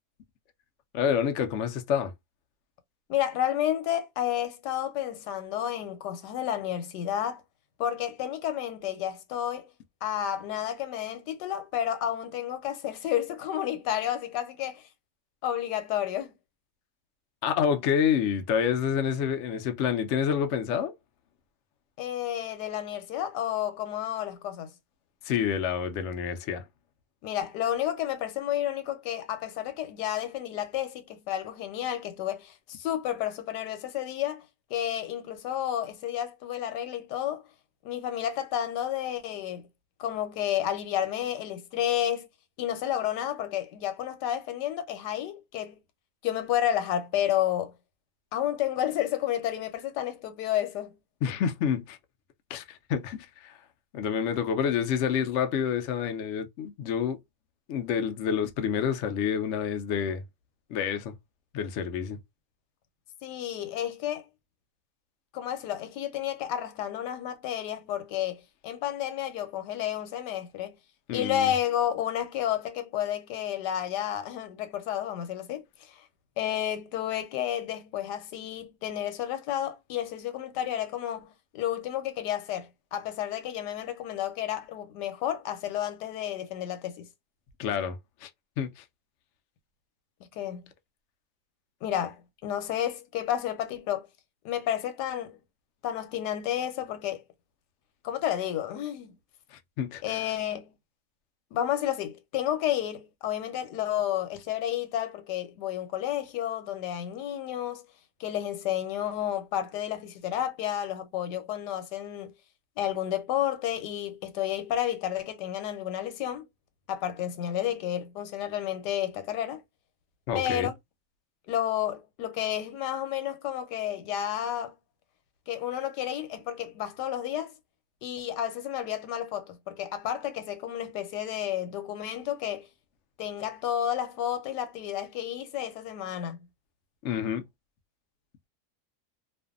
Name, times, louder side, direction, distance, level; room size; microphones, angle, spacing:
voice 1, 0.9-2.1 17.4-20.9 25.2-26.6 51.2-52.0 52.5-53.5 53.9-57.2 57.7-60.2 60.7-61.1 61.5-62.2 71.1-71.5 87.6-88.3 88.6-88.8 99.5-100.2 120.3-120.7 137.0-137.4, left 8 dB, 70° left, 0.7 m, -28 dB
voice 2, 3.1-7.4 7.8-9.7 10.0-14.8 15.4-16.3 22.0-24.7 27.2-34.4 34.7-37.4 37.8-39.7 40.0-42.3 42.6-45.8 46.2-47.7 48.3-51.0 63.2-64.2 65.3-70.7 71.1-76.0 76.4-87.1 90.4-90.6 91.8-94.1 94.4-95.4 95.8-97.2 98.0-99.1 100.0-100.7 101.5-107.8 108.2-112.3 112.8-116.5 116.9-119.6 120.3-120.7 121.5-124.7 125.5-127.5 128.0-132.7 133.2-136.5, left 11 dB, 90° left, 1.2 m, -31 dB
2.5 x 2.4 x 2.4 m
omnidirectional pair, 1.7 m